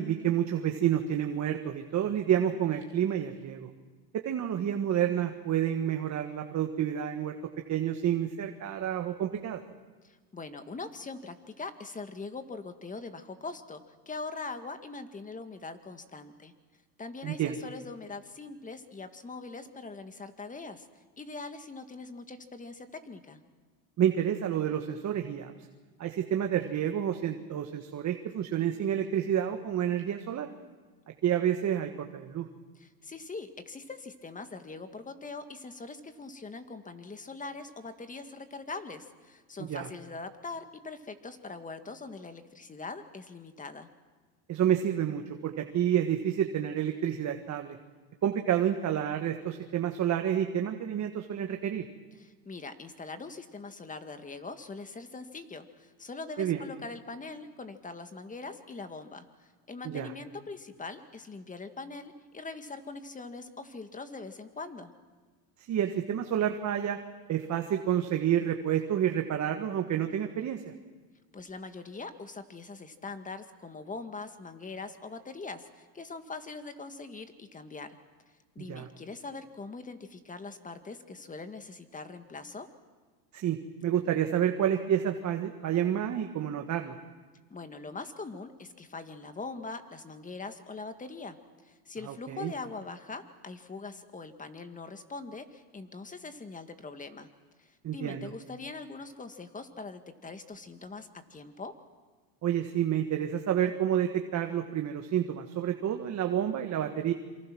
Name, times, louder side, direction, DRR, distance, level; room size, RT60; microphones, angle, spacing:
voice 1, 0.0-3.7 4.1-7.4 7.7-9.6 17.2-17.6 24.0-25.5 26.0-30.5 31.2-32.5 39.7-39.9 44.5-47.8 48.2-51.8 56.4-56.6 59.8-60.1 65.7-67.0 67.3-70.7 78.7-78.9 83.3-86.9 92.1-92.5 97.8-98.3 102.4-107.1, right 10 dB, 35° right, 5 dB, 1.5 m, -29 dB
voice 2, 10.0-16.5 17.0-23.4 32.8-43.9 52.2-64.9 71.3-78.0 78.6-82.7 87.5-97.3 97.6-101.8, left 3 dB, 15° left, 9 dB, 1.8 m, -42 dB
27.0 x 24.5 x 6.2 m, 1.4 s
supercardioid pair, 120°, 50 cm